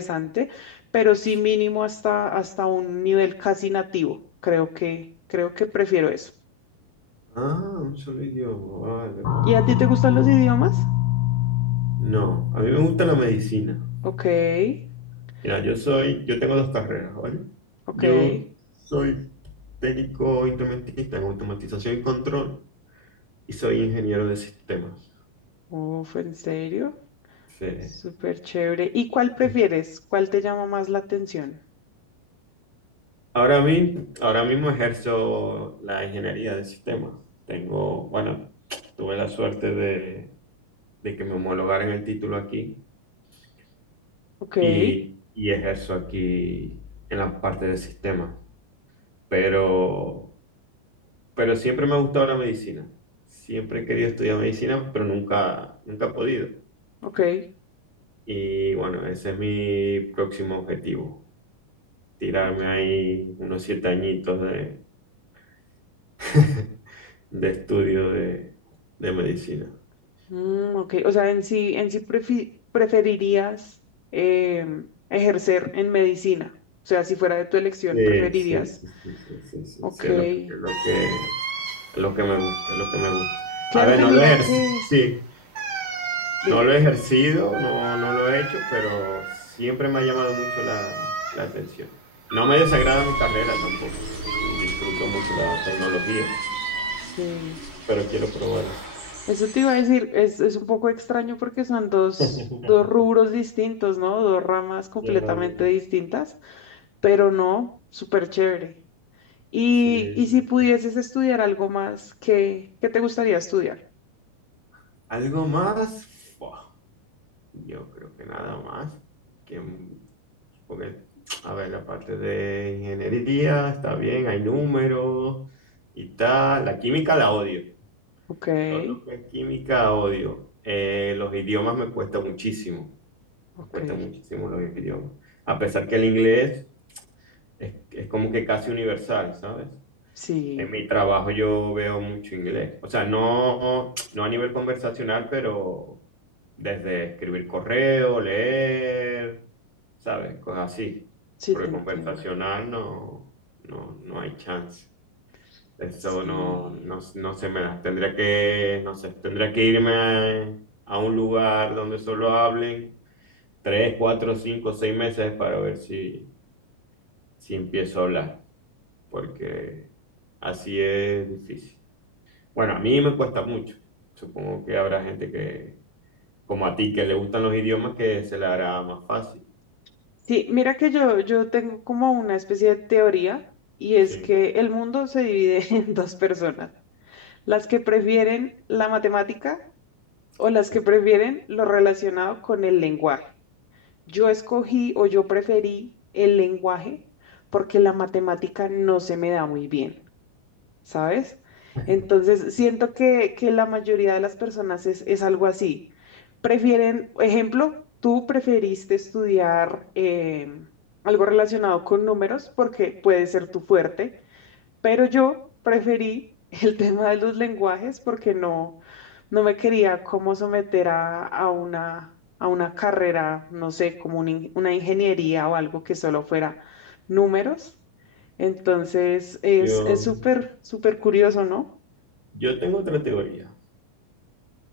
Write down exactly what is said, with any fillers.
interesante, pero sí mínimo hasta, hasta un nivel casi nativo. Creo que, creo que prefiero eso. Ah, un solo idioma, vale, ¿Y a ti te vale. gustan los idiomas? No, a mí me gusta la medicina. Ok, Mira, yo soy, yo tengo dos carreras, ¿vale? ok, Yo soy técnico instrumentista en automatización y control y soy ingeniero de sistemas. uf, ¿en serio? Sí. Súper chévere. ¿Y cuál prefieres? ¿Cuál te llama más la atención? Ahora mismo, ahora mismo ejerzo la ingeniería de sistemas. Tengo, bueno, tuve la suerte de, de que me homologaran el título aquí Ok, y, y ejerzo aquí en la parte de sistemas. Pero, pero siempre me ha gustado la medicina. Siempre he querido estudiar medicina, pero nunca, nunca he podido. ok, Y bueno, ese es mi próximo objetivo. Tirarme ahí unos siete añitos de, de estudio de, de medicina. mm, ok. O sea, en sí, en sí prefi- preferirías em, ejercer en medicina. O sea, si fuera de tu elección, Sí, sí, preferirías. sí, sí, sí, sí, sí, Ok. sí, es lo, es lo que, es lo que me gusta, es lo que me gusta. A Claro ver, que no lo he mira ejercido, que... sí, no lo Dime. he ejercido, no, no lo he hecho, pero siempre me ha llamado mucho la, la atención. No me desagrada mi carrera tampoco, disfruto mucho la tecnología, Sí. pero quiero probar Eso te iba a decir, es, es un poco extraño porque son dos, dos eso. rubros distintos, ¿no? Dos ramas completamente distintas, pero no, súper chévere. Y, y si Sí. pudieses estudiar algo más, ¿qué, qué te gustaría estudiar? ¿Algo más? Buah, yo creo que nada más. Que, porque, a ver, la parte de ingeniería está bien, hay números y tal. La química la odio. Ok, Todo lo que es química odio. Eh, los idiomas me cuesta muchísimo. Me ok. cuesta muchísimo los idiomas. A pesar que el inglés es, es como que casi universal, ¿sabes? En Sí, mi trabajo yo veo mucho inglés. O sea, no, no a nivel conversacional, pero desde escribir correo, leer, ¿sabes? Cosas así. sí te Porque entiendo. conversacional no, no, no hay chance. Eso no, Sí, no, no se me da. Tendría que, no sé, tendría que irme a, a un lugar donde solo hablen tres, cuatro, cinco, seis meses para ver si, si empiezo a hablar. Porque así es difícil. Bueno, a mí me cuesta mucho. Supongo que habrá gente que, como a ti, que le gustan los idiomas, que se le hará más fácil. sí, mira que yo, yo tengo como una especie de teoría y es Sí. que el mundo se divide en dos personas, las que prefieren la matemática o las que prefieren lo relacionado con el lenguaje. Yo escogí o yo preferí el lenguaje porque la matemática no se me da muy bien, ¿sabes? Entonces, siento que, que la mayoría de las personas es, es algo así. Prefieren, ejemplo, tú preferiste estudiar eh, algo relacionado con números porque puede ser tu fuerte, pero yo preferí el tema de los lenguajes porque no, no me quería como someter a, a una, a una carrera, no sé, como una, in- una ingeniería o algo que solo fuera números. Entonces, es, es Yo, súper, súper curioso, ¿no? yo tengo otra teoría.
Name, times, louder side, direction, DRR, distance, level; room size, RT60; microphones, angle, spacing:
voice 1, 0.0-4.2 4.4-5.0 5.3-6.3 9.5-10.8 14.2-14.8 18.0-18.4 25.7-26.9 27.9-31.6 44.5-44.9 57.0-57.4 70.3-72.4 72.7-73.7 74.1-74.9 75.1-76.5 76.9-78.7 79.0-79.3 79.8-80.5 83.7-84.8 86.4-86.7 95.3-95.5 97.0-97.6 99.3-102.4 102.7-108.7 109.5-113.8 128.4-128.9 133.7-134.0 140.2-140.7 151.4-152.2 155.5-155.6 156.2-156.8 180.3-183.4 183.8-186.7 187.1-189.6 190.4-193.2 194.1-195.9 196.1-197.0 197.2-199.9 200.9-201.3 201.6-205.8 206.0-207.7 208.0-210.7 211.0-214.5 214.8-215.3 215.6-216.2 216.5-222.1 222.4-227.7 228.4-231.6, left 9 dB, 75° left, 7 dB, 1.4 m, -22 dB
voice 2, 7.3-9.5 10.2-10.3 12.0-13.8 15.4-17.4 17.9-18.3 18.9-19.2 19.8-22.5 23.5-24.9 27.6-27.9 33.3-37.1 37.5-38.4 38.7-40.2 41.0-42.7 44.6-45.0 45.4-46.7 47.1-48.3 49.3-50.2 51.4-52.9 53.5-56.5 58.3-61.1 62.2-64.7 66.2-68.5 69.0-69.7 77.9-78.6 79.0-81.3 81.9-83.3 83.7-85.2 86.5-91.7 92.3-93.9 94.4-96.3 97.9-98.7 102.2-102.7 105.0-105.5 109.9-110.2 115.1-116.0 116.4-116.7 117.5-117.8 118.2-118.9 119.5-119.9 120.7-120.9 121.3-125.3 126.0-127.6 128.7-130.3 130.6-132.8 133.7-135.1 135.5-136.5 137.6-139.7 140.6-143.9 144.1-145.9 146.6-149.3 150.0-150.9 151.5-153.2 153.7-154.7 155.8-160.5 160.9-162.9 163.6-166.2 167.5-168.3 169.1-169.8 170.4-171.6 172.6-173.6 174.3-175.7 176.5-179.3 184.1-184.3 201.7-201.8 229.6-230.2 232.3-233.5, right 1 dB, 15° right, 1 dB, 4.0 m, -24 dB
sound 1, 9.2-15.6, left 16 dB, 45° left, 1.9 m, -24 dB
sound 2, 80.7-97.3 97.7-98.8, right 5 dB, 50° right, 3.1 m, -30 dB
sound 3, 92.7-99.8, equal, 65° right, 8.5 m, -33 dB
28.5 x 11.5 x 3.6 m, 0.36 s
omnidirectional pair, 3.9 m